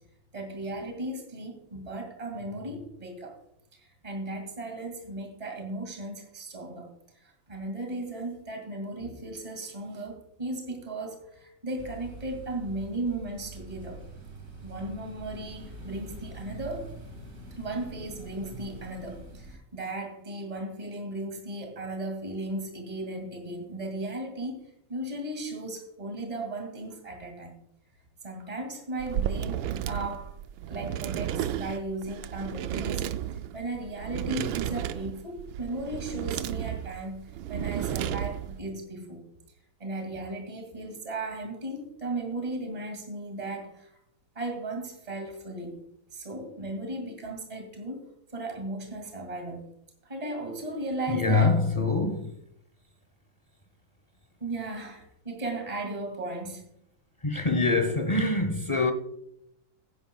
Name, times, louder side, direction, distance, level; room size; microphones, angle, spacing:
voice 1, 0.3-3.4 3.7-6.9 7.2-14.0 14.6-16.9 17.6-24.6 24.9-27.5 28.2-30.4 30.7-33.1 33.5-39.2 39.8-44.0 44.4-45.8 46.1-48.0 48.3-49.7 50.0-51.6 54.4-56.7, right 2 dB, 20° right, 2.3 m, -36 dB
sound 1, 11.8-19.6, right 2 dB, 50° right, 2.9 m, -44 dB
sound 2, 29.0-38.6, right 10 dB, 85° right, 1.4 m, -33 dB
voice 2, 51.1-52.4 57.2-58.9, left 3 dB, 45° left, 0.3 m, -24 dB
16.0 x 10.0 x 2.3 m
omnidirectional pair, 2.1 m